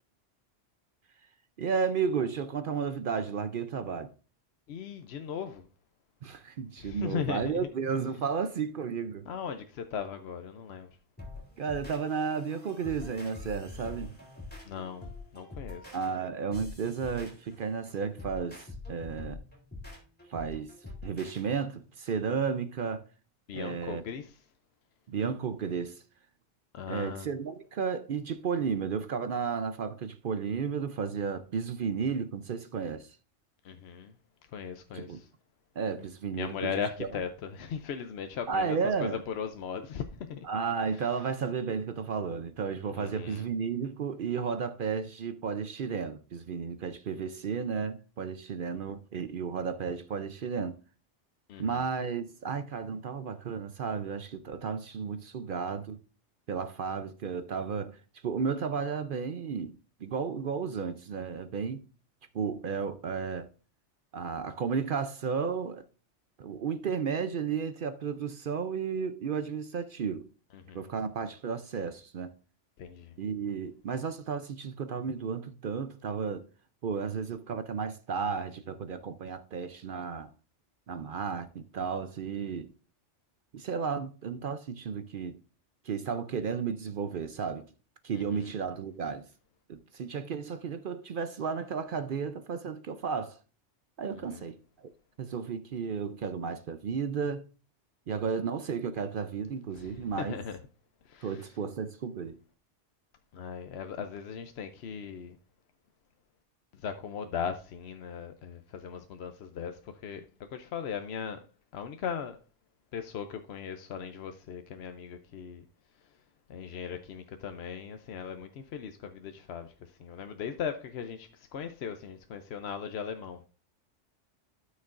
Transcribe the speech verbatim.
E aí, amigo, deixa eu contar uma novidade. Larguei o trabalho. Ih, de novo? De novo. Ai, meu Deus, não fala assim comigo. Aonde que você tava agora? Eu não lembro. Cara, eu tava na Biocogris aí na Serra, sabe? Não, não conheço. Ah, é uma empresa que fica aí na Serra que faz, é, faz revestimento, cerâmica, Bianco Gris? Biocogris. É, de Ah, cerâmica e de polímero. Eu ficava na, na fábrica de polímero, fazia piso vinílico, não sei se você conhece. uhum. Conheço, Tipo, conheço. é, piso Minha vinílico mulher de é hospital. arquiteta. Infelizmente eu Ah, aprendo essas coisas é? por osmose. Ah, então ela vai saber bem do que eu tô falando. Então, eu vou fazer piso Uhum. vinílico e rodapés de poliestireno. Piso vinílico é de P V C, né? Poliestireno e, e o rodapé é de poliestireno. Uhum. Mas, ai, cara, não tava bacana, sabe? Eu acho que eu tava me sentindo muito sugado pela fábrica. Eu tava, tipo, o meu trabalho era bem igual, igual os antes, né? É bem, tipo, é, é a, a comunicação o intermédio ali entre a produção e, e o administrativo. Tipo, eu Uhum. ficar na parte de processos, né? Entendi. E, mas nossa, eu tava sentindo que eu tava me doando tanto, tava, pô, às vezes eu ficava até mais tarde para poder acompanhar teste na, na máquina e tal, e, e sei lá, eu não tava sentindo que, que eles estavam querendo me desenvolver, sabe? Que queriam me Uhum. tirar do lugares. Eu sentia que eles só queriam que eu estivesse lá naquela cadeira fazendo o que eu faço. Aí eu Uhum. cansei. Resolvi que eu quero mais pra vida. E agora eu não sei o que eu quero pra vida, inclusive, mas estou disposto a descobrir. Ai, é- às vezes a gente tem que desacomodar, assim, né? É, fazer umas mudanças dessas, porque é o que eu te falei, a minha. A única pessoa que eu conheço, além de você, que é minha amiga que é engenheira química também, assim, ela é muito infeliz com a vida de fábrica, assim. Eu lembro desde a época que a gente se conheceu, assim, a gente se conheceu na aula de alemão.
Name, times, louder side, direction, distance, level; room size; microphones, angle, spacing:
voice 1, 1.6-4.1 6.2-9.3 11.6-14.1 15.9-19.4 20.3-20.7 21.0-23.0 23.5-24.0 25.1-26.0 26.9-33.2 34.9-35.2 35.8-37.1 38.5-39.2 40.4-50.8 51.6-56.0 56.5-59.7 60.0-61.8 62.3-63.5 64.1-65.8 66.4-70.3 70.7-72.3 73.2-76.5 76.8-80.3 80.9-82.7 83.5-85.4 85.8-87.7 88.0-89.3 89.7-93.4 94.0-94.9 95.2-97.5 98.1-100.4 101.2-102.4, right 6 dB, 55° right, 0.6 m, -33 dB
voice 2, 4.7-5.7 6.8-7.4 9.3-11.0 14.6-16.0 23.5-24.4 26.7-27.3 33.6-34.1 34.5-35.3 36.3-40.5 41.0-41.1 42.9-43.4 51.5-51.9 70.5-70.9 72.8-73.1 88.1-88.5 94.1-94.5 99.8-100.6 101.0-101.5 103.3-105.4 106.7-111.4 111.7-112.4 112.9-115.6 116.5-123.5, left 7 dB, 65° left, 0.8 m, -38 dB
sound 1, 11.2-21.4, left 3 dB, 10° left, 2.7 m, -45 dB
12.5 x 6.3 x 2.5 m
omnidirectional pair, 1.2 m